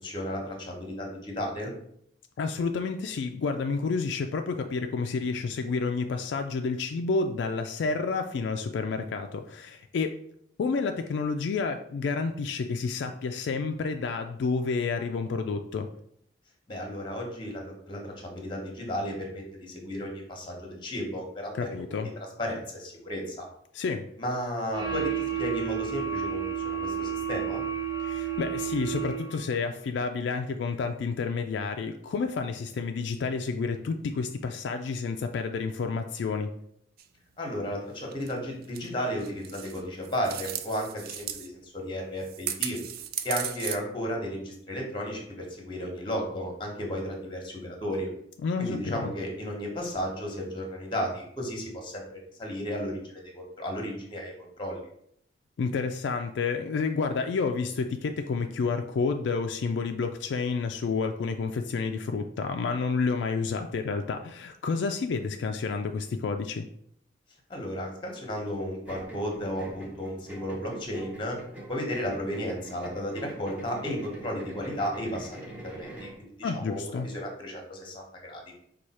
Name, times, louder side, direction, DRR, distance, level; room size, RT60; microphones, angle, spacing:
voice 1, 0.0-1.7 16.7-22.0 22.4-23.5 24.2-27.6 37.4-42.8 43.2-48.1 48.6-52.0 52.4-54.8 67.5-71.4 71.7-78.5, equal, 25° left, 1 dB, 1.0 m, -34 dB
voice 2, 2.4-10.1 10.6-15.9 21.6-22.1 23.7-24.1 28.0-36.5 48.4-49.0 55.6-66.7 76.4-77.1, left 4 dB, 70° left, 5 dB, 0.3 m, -30 dB
sound 1, 24.7-29.6, right 8 dB, 25° right, 0.7 m, -31 dB
sound 2, 37.0-37.1 38.1-38.4 38.6-38.9 39.2-41.5 42.2-43.8, right 10 dB, 55° right, 0.4 m, -36 dB
sound 3, 68.8-76.2, right 1 dB, 10° right, 1.0 m, -44 dB
4.7 x 2.3 x 4.2 m, 0.69 s
head